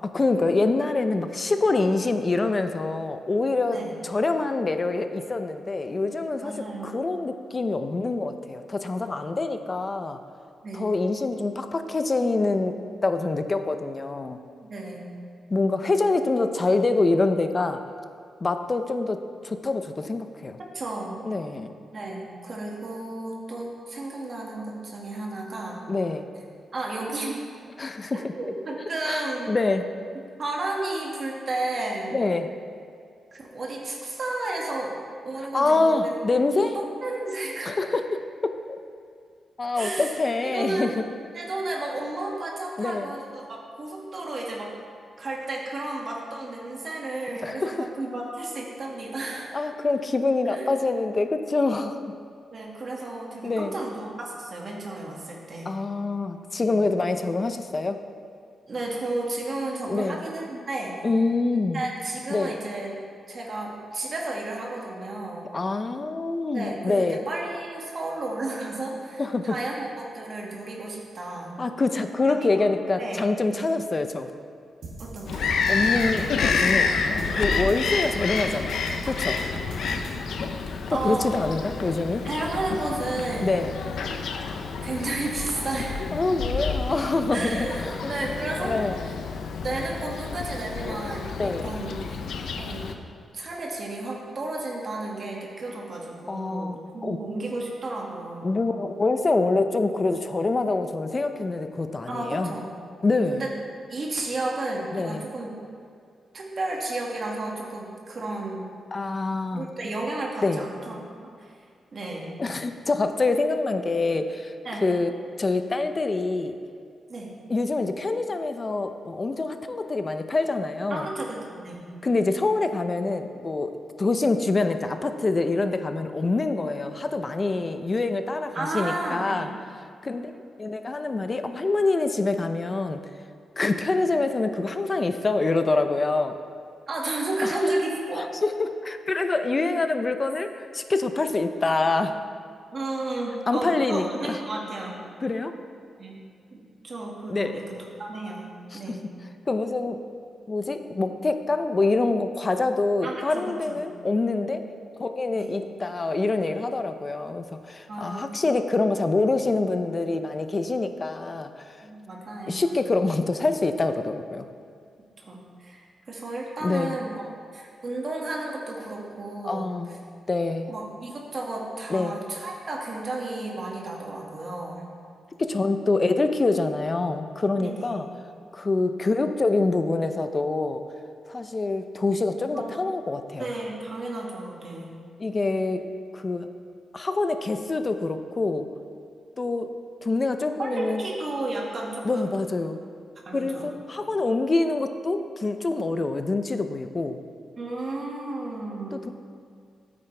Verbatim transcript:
아, 그러니까 옛날에는 막 시골 인심 이러면서 오히려 네. 저렴한 매력이 있었는데 요즘은 사실 맞아요. 그런 느낌이 없는 것 같아요. 더 장사가 안 되니까 네. 더 인심이 좀 팍팍해지는다고 좀 느꼈거든요. 네. 뭔가 회전이 좀 더 잘 되고 이런 데가 맛도 좀 더 좋다고 저도 생각해요. 그쵸. 네. 네. 그리고 또 생각나는 것 중에 하나가 네. 아, 여기 가끔 네. 바람이 불 때 네. 그 어디 축사에서 오는 건지 아, 모르겠는데 냄새? 똥 냄새가 아, 어떡해. 이거는 예전에 막 엄마 아빠 차 타고 네. 막 고속도로 이제 막 갈 때 그런 맡던 냄새를 그래서 가끔 맡을 수 있답니다. 아, 그럼 기분이 나빠지는데, 그쵸? 네, 그래서 되게 깜짝 네. 놀랐었어요. 맨 처음에 왔을 때. 아, 지금 그래도 많이 적응하셨어요? 네, 저 지금은 적응하긴 네. 했는데, 근데 음, 지금은 네. 이제 제가 집에서 일을 하거든요. 아, 네, 그래서 이제 네. 빨리 서울로 올라가서 다양한 것들을 누리고 아, 싶다. 그, 자, 그렇게 얘기하니까 네, 장점 찾았어요, 저. 어떤 거요? 없는, 그 월세가 저렴하잖아요. 그쵸? 또 그렇지도 어, 않은가, 요즘은? 생각하는 것은 네. 굉장히 비싸요. 아, 뭐야. 네, 그래서 네. 내는 건 똑같이 내지만 네. 약간 어, 삶의 질이 확 떨어진다는 게 느껴져가지고 아, 좀 어, 옮기고 싶더라고요. 뭐, 월세 원래 좀 그래도 저렴하다고 저는 생각했는데 그것도 아, 그쵸. 아니에요? 네. 근데 이 지역은 약간 네. 조금 특별 지역이라서 조금 그런 아, 그때 영향을 받지 네. 않더라고요. 네. 저 갑자기 생각난 게, 네. 그, 저희 딸들이 네. 요즘은 이제 편의점에서 엄청 핫한 것들이 많이 아, 팔잖아요. 그쵸, 그쵸. 네. 근데 이제 서울에 가면은 뭐 도심 주변에 이제 아파트들 이런 데 가면 없는 거예요. 하도 많이 유행을 아, 네. 따라가시니까. 근데 얘네가 하는 말이, 어, 할머니네 집에 가면 그 편의점에서는 그거 항상 있어. 이러더라고요. 아, 저도 그런 적 있어요. 그래서 유행하는 물건을 쉽게 접할 수 있다. 음, 안 어, 그거 맞는 것 팔리니까. 같아요. 그래요? 네. 저 그거 약간 네. 동감해요. 네. 그 무슨, 뭐지? 먹태깡? 뭐 이런 거, 아, 과자도 그쵸, 다른 그쵸. 데는 없는데 거기는 있다. 이런 얘기를 하더라고요. 그래서, 아, 아, 확실히 그런 거 잘 모르시는 분들이 많이 계시니까 맞아요. 쉽게 그런 것도 살 수 있다 그러더라고요. 그쵸. 그래서 일단은 네. 막 운동하는 것도 그렇고 어, 네. 막 이것저것 다 네. 차이가 굉장히 많이 나더라고요. 특히 전 또 애들 키우잖아요. 네네. 그러니까 그 교육적인 부분에서도 사실 도시가 좀 더 편한 것 같아요. 네, 당연하죠. 네. 이게 그 학원의 개수도 그렇고 또 동네가 좁으면은 퀄리티도 약간 뭐 조금 맞아요. 그래서 다르죠. 학원을 옮기는 것도 불 조금 어려워요. 눈치도 보이고 또 도- 음.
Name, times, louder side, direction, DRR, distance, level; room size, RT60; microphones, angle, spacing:
voice 1, 0.1-6.5 6.8-10.2 10.7-12.7 13.0-14.4 15.5-17.8 18.4-20.6 21.2-21.7 25.9-26.3 27.8-28.5 29.0-29.9 32.1-32.5 35.5-36.8 37.6-38.8 39.6-41.1 42.8-43.1 47.4-47.9 49.5-52.0 53.4-53.8 55.7-58.0 59.9-60.2 61.0-61.8 62.3-62.5 65.5-67.2 69.2-69.6 71.6-74.3 75.7-76.9 77.3-79.4 81.0-82.3 83.4-83.7 86.1-88.1 88.6-88.9 91.4-91.7 96.3-97.2 98.4-102.5 103.0-103.4 104.9-105.3 108.9-109.7 110.4-110.6 112.4-115.1 115.4-116.6 117.5-121.1 122.0-129.5 130.0-130.3 130.6-133.0 133.6-136.4 137.4-137.7 138.2-142.2 143.5-144.4 145.2-145.5 147.3-147.6 148.7-149.0 149.5-150.0 150.5-154.6 155.0-161.8 162.5-164.5 166.6-167.0 169.4-170.0 170.3-170.7 171.9-172.1 175.4-178.1 178.5-180.8 181.3-183.5 185.2-186.5 186.9-188.7 189.4-189.7 190.0-191.1 192.0-192.8 193.3-197.2 198.9-199.0, left 3 dB, 30° left, 8 dB, 0.5 m, -25 dB
voice 2, 6.4-7.0 10.6-10.9 14.6-15.1 16.4-16.5 20.7-21.2 21.9-25.9 26.7-27.4 28.1-29.5 30.4-32.2 33.3-34.9 35.2-36.1 36.7-37.8 39.7-40.1 40.4-40.9 41.3-44.8 45.2-49.5 50.5-50.7 52.5-55.7 56.6-56.8 58.7-61.0 61.7-63.0 63.3-65.5 66.5-69.9 70.1-71.6 72.3-72.7 73.0-73.4 75.0-75.6 80.9-81.3 82.2-83.7 84.8-86.0 87.3-88.7 89.6-91.9 92.6-92.9 93.3-98.5 102.1-102.7 103.3-103.5 103.9-105.5 106.3-108.7 109.5-111.6 111.9-112.4 114.6-114.9 117.1-117.3 120.9-121.9 128.5-129.6 136.9-138.2 142.7-145.0 146.0-146.2 146.5-149.1 153.0-153.8 155.3-155.5 157.9-158.3 161.8-162.6 165.2-167.2 167.5-169.7 170.7-174.9 177.6-177.9 182.5-182.8 183.4-184.9 190.6-192.4 193.3-193.7 197.6-199.1, right 2 dB, 45° right, -2 dB, 1.9 m, -32 dB
sound 1, 74.8-80.2, right 2 dB, 75° right, 2.8 m, -38 dB
Bird vocalization bird call bird song, 75.3-92.9, left 5 dB, 80° left, 0.7 m, -29 dB
13.0 x 8.8 x 3.4 m, 2.3 s
wide cardioid pair, 115°, 0 cm